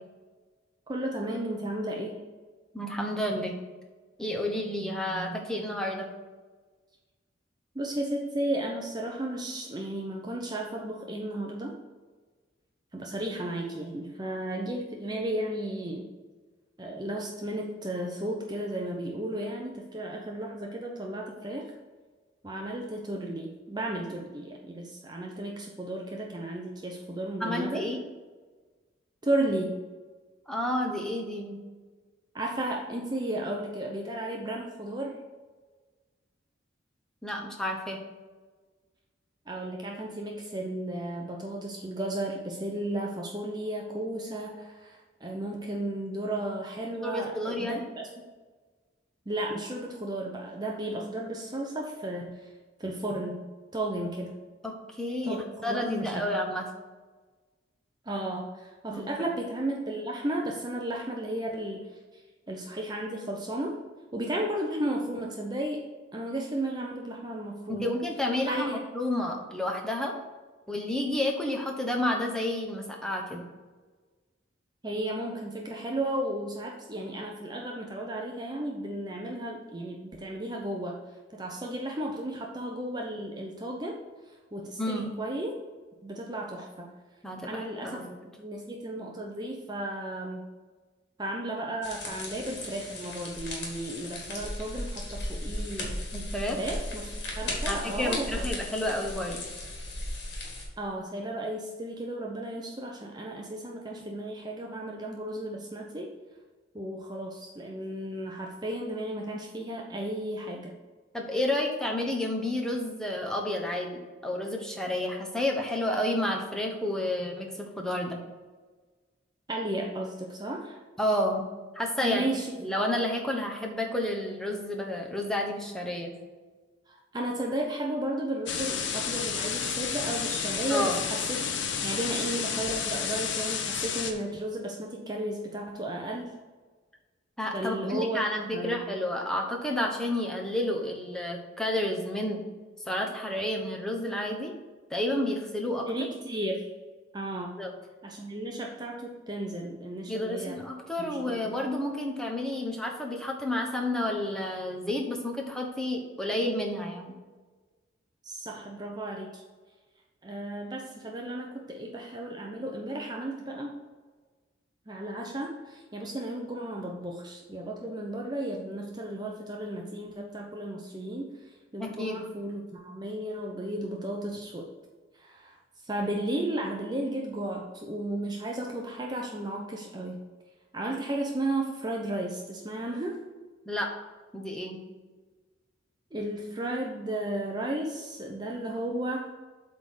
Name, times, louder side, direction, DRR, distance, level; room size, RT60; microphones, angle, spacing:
voice 1, 0.9-2.2 7.7-11.7 12.9-16.1 16.8-21.6 22.4-27.8 29.2-29.7 32.3-35.2 39.5-48.1 49.3-52.5 52.8-53.4 53.7-54.3 55.2-56.2 58.1-61.8 62.1-62.2 62.5-63.7 64.1-65.8 66.1-67.9 68.4-68.8 74.8-81.0 81.3-84.0 84.5-85.5 86.0-86.9 87.4-88.0 88.4-90.4 91.2-95.9 96.5-98.4 98.7-98.9 100.8-106.1 106.7-110.7 119.5-120.8 122.0-122.7 126.9-131.4 131.8-136.3 137.5-138.8 145.9-146.7 147.1-147.6 148.0-150.6 151.0-151.5 158.2-159.4 160.2-163.7 164.9-174.7 175.1-175.6 175.8-180.2 180.7-183.2 186.1-189.3, right 1 dB, 20° right, 0 dB, 0.7 m, -34 dB
voice 2, 2.7-3.6 4.2-6.1 27.4-28.0 30.5-31.6 37.2-38.0 47.0-47.8 54.6-56.6 58.9-59.3 67.7-70.1 70.7-73.4 84.8-85.1 87.2-88.2 96.1-96.6 97.7-99.4 111.1-113.9 114.2-118.2 121.0-121.4 121.7-122.2 122.6-126.1 130.7-131.0 137.4-142.4 142.8-144.5 144.9-145.9 147.6-147.7 150.1-157.2 171.8-172.2 183.7-183.9 184.3-184.8, left 1 dB, 5° left, 0 dB, 1.0 m, -30 dB
sound 1, 91.8-100.6, left 1 dB, 60° left, 2.2 m, -36 dB
sound 2, 128.5-134.1, left 7 dB, 75° left, 0.9 m, -31 dB
8.1 x 3.7 x 6.4 m, 1.4 s
head